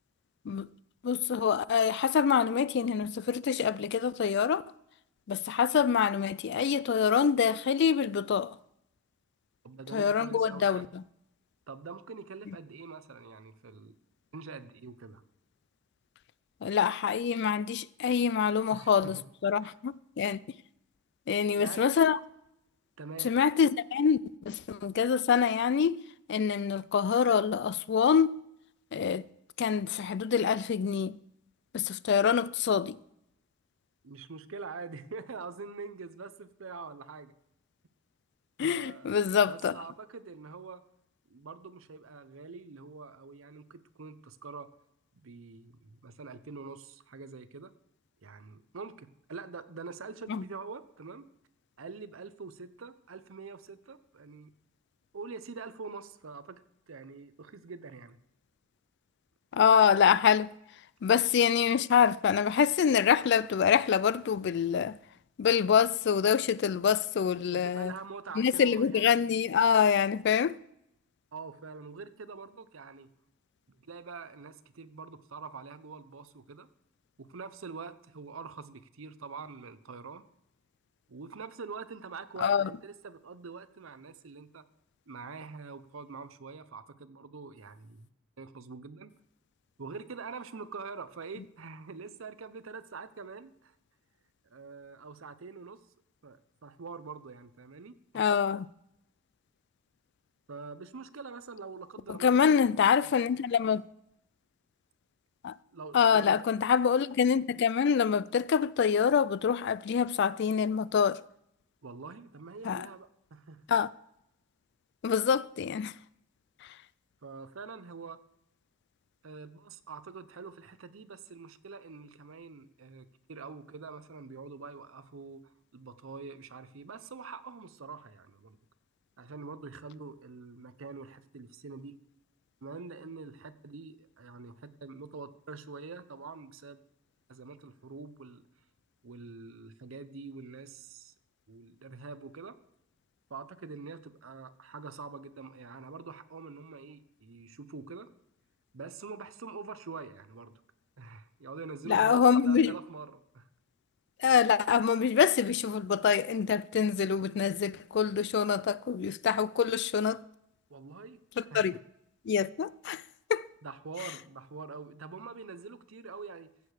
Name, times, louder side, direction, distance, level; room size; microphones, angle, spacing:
voice 1, 1.0-4.6 5.3-8.5 9.9-11.0 16.6-19.2 19.4-20.4 21.3-22.2 23.2-24.2 24.5-26.0 26.3-28.3 28.9-29.2 29.6-31.1 31.7-33.0 38.6-39.7 50.3-50.4 59.5-60.5 61.0-65.0 65.4-67.9 68.4-70.6 82.4-82.7 98.1-98.7 102.1-103.8 105.4-105.5 105.9-111.2 112.6-112.9 113.7-113.9 115.0-115.9 151.9-152.7 154.2-160.2 161.4-161.7 162.3-163.0 163.3-163.5, left 7 dB, 55° left, 0.3 m, -25 dB
voice 2, 9.6-10.9 11.7-13.9 14.3-15.2 18.7-19.2 19.6-19.7 21.6-22.0 23.0-23.3 34.0-37.3 38.7-39.1 39.5-40.8 41.3-44.7 45.1-47.7 48.2-51.3 51.8-54.5 55.1-58.2 67.5-69.1 71.3-73.1 73.8-76.7 77.2-80.2 81.1-84.6 85.1-88.1 88.4-89.1 89.8-93.7 94.4-95.8 96.2-98.2 100.5-102.6 103.0-103.2 105.7-106.5 111.8-113.6 117.2-118.2 119.2-125.4 125.7-128.6 129.2-132.0 132.6-136.8 137.3-138.4 139.0-141.1 141.5-142.6 143.3-148.1 148.7-150.6 151.0-153.5 160.7-161.2 161.5-161.6 163.6-166.5, right 4 dB, 80° right, 0.7 m, -45 dB
15.0 x 6.6 x 4.9 m
head